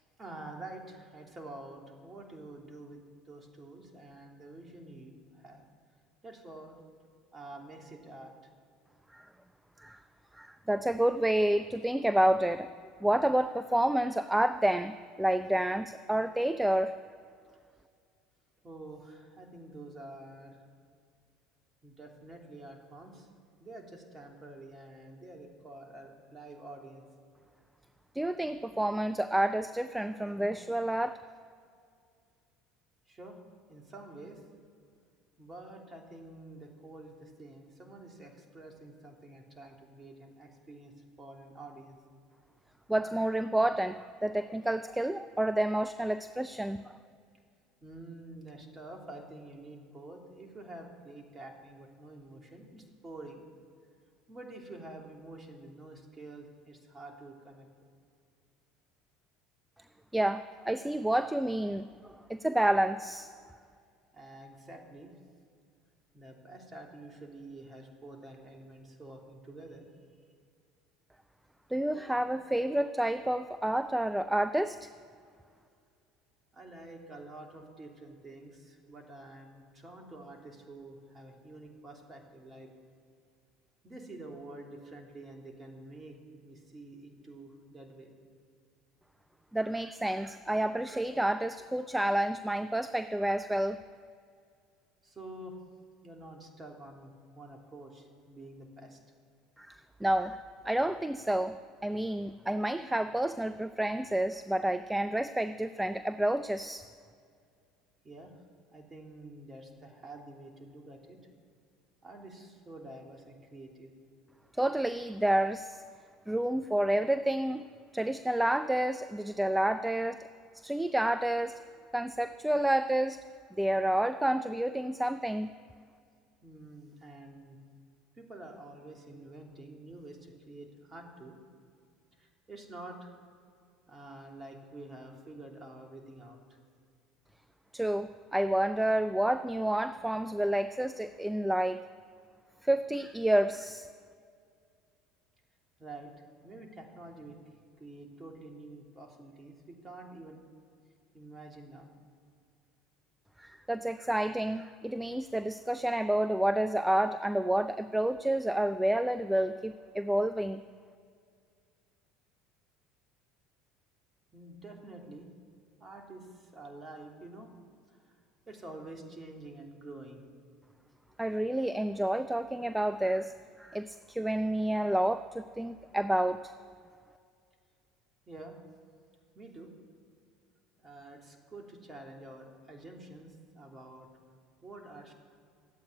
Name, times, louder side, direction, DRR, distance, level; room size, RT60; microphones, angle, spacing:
voice 1, 0.2-5.6 6.2-6.8 7.3-8.3 18.6-20.6 21.8-23.3 23.6-27.0 33.1-33.4 33.7-34.4 35.4-40.9 41.2-42.0 47.8-53.4 54.3-57.7 64.1-65.1 66.1-69.9 76.5-82.7 83.8-88.1 95.0-95.6 96.0-99.0 108.0-108.3 108.7-111.2 112.0-113.9 126.4-127.6 128.2-131.4 132.2-133.1 133.9-136.6 145.8-146.1 146.4-147.4 147.8-150.4 151.1-151.9 164.3-165.3 165.8-167.5 167.9-168.2 168.5-170.2 178.3-178.6 179.3-179.7 180.8-184.1 184.6-185.1, right 2 dB, 25° right, 1 dB, 3.1 m, -48 dB
voice 2, 10.3-12.7 13.0-16.9 28.1-31.2 42.9-47.0 60.1-61.9 62.3-63.3 71.7-74.9 89.5-93.8 99.6-106.9 114.6-115.8 116.3-117.6 117.9-120.3 120.6-121.6 121.9-123.2 123.6-125.5 137.7-141.9 142.6-143.9 153.4-160.6 171.2-176.5, right 1 dB, 5° right, 12 dB, 0.5 m, -29 dB
13.0 x 8.8 x 9.7 m, 2.2 s
hypercardioid pair, 75°, 0 cm